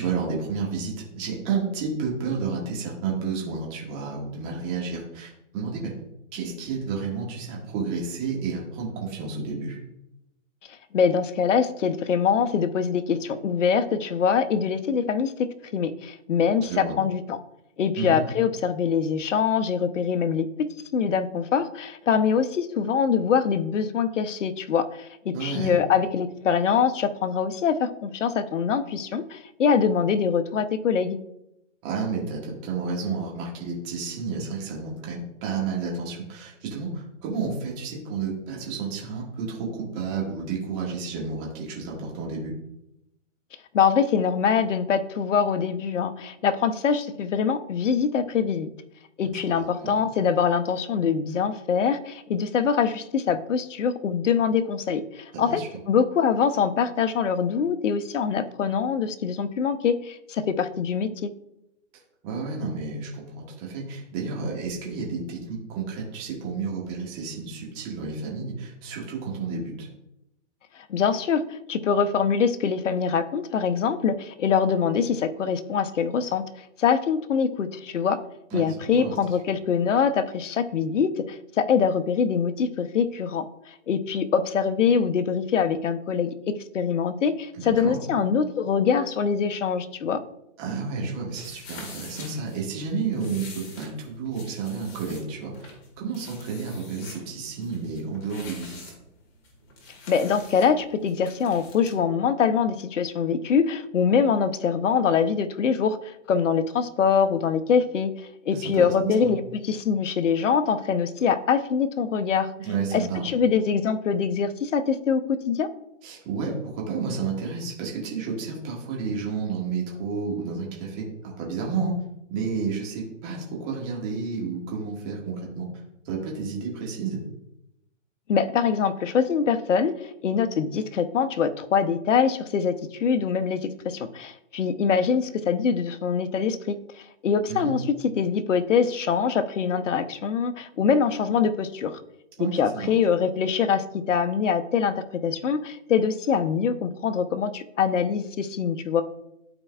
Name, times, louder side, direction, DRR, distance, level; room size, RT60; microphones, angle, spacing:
voice 1, 0.0-5.9 6.3-9.8 16.7-16.9 17.9-18.2 25.3-25.8 31.8-42.5 49.2-49.9 55.3-55.7 62.2-69.9 78.5-79.2 87.5-88.0 90.6-98.9 108.5-109.3 112.6-113.3 116.0-121.9 122.3-125.7 126.0-127.2 137.5-137.7 142.4-142.9, right 5 dB, 25° right, -2 dB, 1.7 m, -31 dB
voice 2, 10.9-15.5 15.7-17.4 17.8-31.2 43.7-48.7 49.2-55.6 55.9-61.3 70.9-76.4 76.8-78.2 78.5-83.4 83.9-90.2 100.1-108.1 108.5-112.5 112.9-115.7 128.3-129.9 130.2-136.8 137.2-137.8 138.2-142.0 142.4-149.0, left 6 dB, 70° left, 10 dB, 0.8 m, -24 dB
sound 1, 91.3-101.9, left 3 dB, 30° left, 1.8 m, -46 dB
12.5 x 4.4 x 2.3 m, 0.83 s
hypercardioid pair, 150°, 38 cm